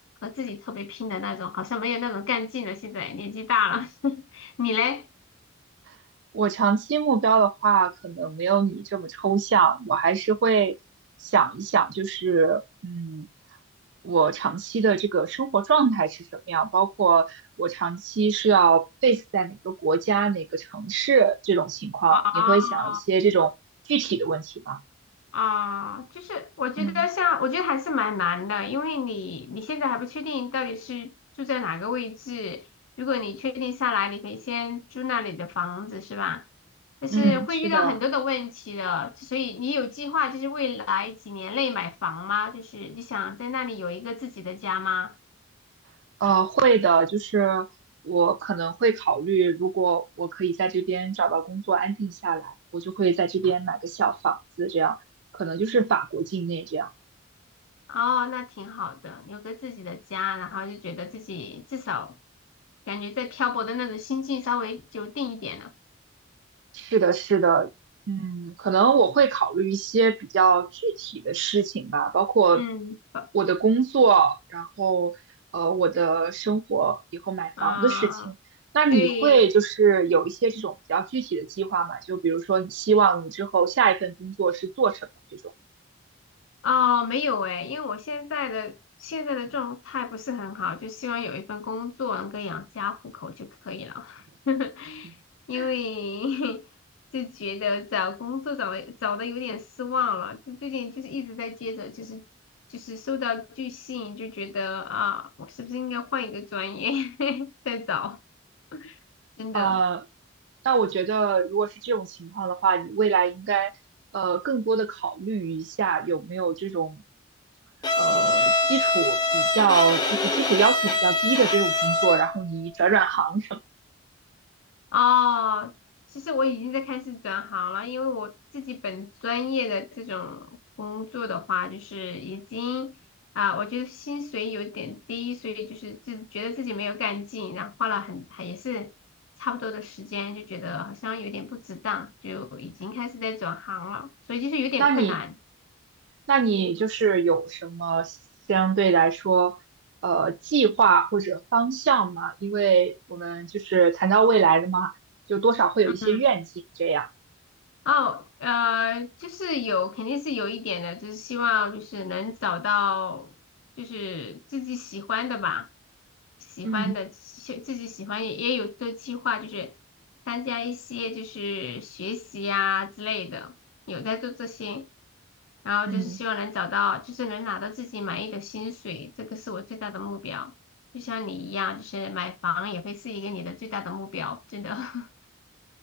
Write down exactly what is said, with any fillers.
和自己特别拼的那种，好像没有那种干劲了。现在年纪大了，你嘞？我长期目标的话，可能没有你这么抽象，我还是会想一想，就是嗯，我长期的这个生活状态是什么样，包括我长期是要 base 在哪个国家、哪个城市这种情况，你会想一啊些这种具体的问题吗？啊，就是我觉得嗯像，我觉得还是蛮难的，因为你你现在还不确定到底是住在哪个位置。如果你确定下来，你可以先租那里的房子，是吧？但是嗯，会遇到很是的。多的问题的，所以你有计划就是未来几年内买房吗？就是你想在那里有一个自己的家吗？呃，会的，就是我可能会考虑，如果我可以在这边找到工作，安定下来，我就会在这边买个小房子，这样可能就是法国境内这样。哦，那挺好的，有个自己的家，然后就觉得自己至少感觉在漂泊的那种心境稍微就定一点了。是的，是的，嗯，可能我会考虑一些比较具体的事情吧，包括嗯，我的工作，然后呃我的生活，以后买房的事啊，情。那你会对，就是有一些这种比较具体的计划吗？就比如说你希望你之后下一份工作是做什么这种？哦，没有诶，因为我现在的现在的状态不是很好，就希望有一份工作能够养家糊口就可以了。因为就觉得找工作找的找的有点失望了，就最近就是一直在接着，就是就是收到拒信，就觉得啊，我是不是应该换一个专业再找？真的。呃，那我觉得，如果是这种情况的话，你未来应该呃更多的考虑一下有没有这种呃基础比较就是基础要求比较低的这种工作，然后你转转行什么。哦，其实我已经在开始转行了，因为我自己本专业的这种工作的话，就是已经啊，我觉得薪水有点低，所以就是自觉得自己没有干劲，然后花了很也是差不多的时间，就觉得好像有点不值当，就已经开始在转行了，所以就是有点那你困难。那你就是有什么相对来说，呃，计划或者方向吗？因为我们就是谈到未来的嘛，就多少会有一些嗯。愿景这样。哦，呃，就是有，肯定是有一点的，就是希望就是能找到就是自己喜欢的吧，喜欢嗯的，喜自己喜欢也也有做计划，就是参加一些就是学习呀、之类的，有在做这些，然后就是嗯。希望能找到，就是能拿到自己满意的薪水，这个是我最大的目标。就像你一样，就是买房也会是一个你的最大的目标，真的。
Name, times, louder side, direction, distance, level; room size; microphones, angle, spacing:
voice 1, 0.2-5.1 22.1-23.0 25.3-32.7 33.0-36.4 37.0-45.1 57.9-62.1 62.9-65.7 72.5-73.3 77.6-78.3 78.9-79.4 86.6-95.1 95.5-96.6 97.1-102.2 102.7-108.2 108.7-108.9 109.4-109.8 124.9-125.7 126.2-130.5 130.8-133.0 133.4-138.9 139.4-145.3 156.0-156.2 157.9-163.3 163.8-165.7 166.6-169.7 170.3-173.5 173.9-174.9 175.6-180.5 180.9-185.3, left 6 dB, 90° left, 0.5 m, -29 dB
voice 2, 6.3-10.8 11.2-13.3 14.0-22.2 22.5-23.5 23.9-24.8 26.8-27.0 37.1-37.9 46.2-47.7 48.0-55.0 55.3-56.9 66.7-67.7 68.1-72.6 73.3-75.2 75.5-77.0 77.3-78.3 78.7-85.0 95.5-95.7 109.5-110.0 110.6-113.7 114.1-117.0 118.0-123.6 144.8-145.2 146.3-148.1 148.5-149.6 150.0-154.9 155.3-156.5 156.8-157.1 166.6-166.9 175.9-176.2, right 6 dB, 70° right, 0.4 m, -23 dB
Bowed string instrument, 117.8-122.4, left 2 dB, 20° left, 0.5 m, -23 dB
4.3 x 2.3 x 2.6 m
head